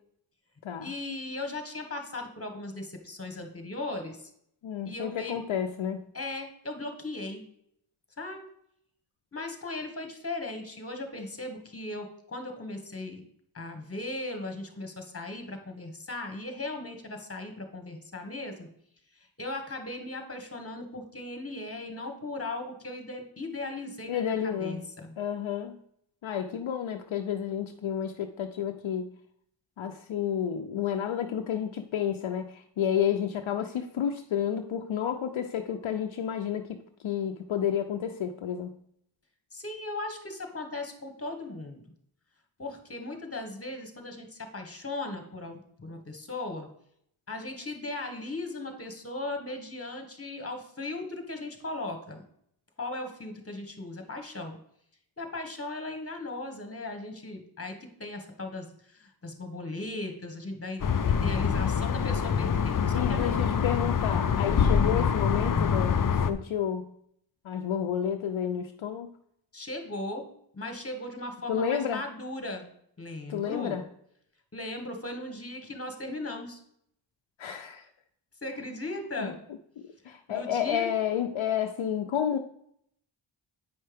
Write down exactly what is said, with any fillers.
Tá. E eu já tinha passado por algumas decepções anteriores Hum, e eu sempre meio, acontece, né? é, eu bloqueei, sabe? Mas com ele foi diferente. E hoje eu percebo que eu, quando eu comecei a vê-lo, a gente começou a sair para conversar, e realmente era sair para conversar mesmo, eu acabei me apaixonando por quem ele é e não por algo que eu ide- idealizei na minha Idealizou. cabeça. Aham. Ai, que bom, né? Porque às vezes a gente cria uma expectativa que, assim, não é nada daquilo que a gente pensa, né? E aí a gente acaba se frustrando por não acontecer aquilo que a gente imagina que, que, que poderia acontecer, por exemplo. Sim, eu acho que isso acontece com todo mundo. Porque muitas das vezes, quando a gente se apaixona por, al- por uma pessoa, a gente idealiza uma pessoa mediante ao filtro que a gente coloca. Qual é o filtro que a gente usa? A paixão. E a paixão, ela é enganosa, né? A gente, aí que tem essa tal das, das borboletas, a gente da idealização da pessoa perfeita. Só que E deixa eu te perguntar, aí chegou esse momento, né? Sentiu as borboletas aí no estômago? chegou, mas chegou de uma Tu forma mais lembra? madura. Tu lembra? Lembro, lembro, foi num dia que nós terminamos. Você acredita? É, No dia, é, é, é assim, como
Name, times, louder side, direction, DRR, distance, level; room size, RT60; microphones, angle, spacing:
voice 1, 0.8-4.3 4.8-5.4 6.1-7.4 8.2-8.4 9.3-13.2 13.5-18.7 19.1-25.1 39.5-41.8 42.6-46.7 47.3-52.2 52.8-54.6 55.2-63.4 69.5-70.3 70.5-72.7 73.0-73.8 74.5-76.6 78.4-79.4 80.3-80.9, left 2 dB, 30° left, 4 dB, 1.4 m, -37 dB
voice 2, 4.6-6.0 24.1-24.8 25.2-25.8 26.2-29.1 29.8-38.8 62.9-66.0 66.3-66.9 67.4-69.1 71.5-72.0 73.3-73.8 77.4-77.9 79.2-79.3 79.8-82.4, left 9 dB, 90° left, 4 dB, 0.5 m, -30 dB
sound 1, 60.8-66.3, left 7 dB, 45° left, 0.5 m, -25 dB
8.6 x 5.5 x 3.4 m, 0.71 s
wide cardioid pair, 55°, 46 cm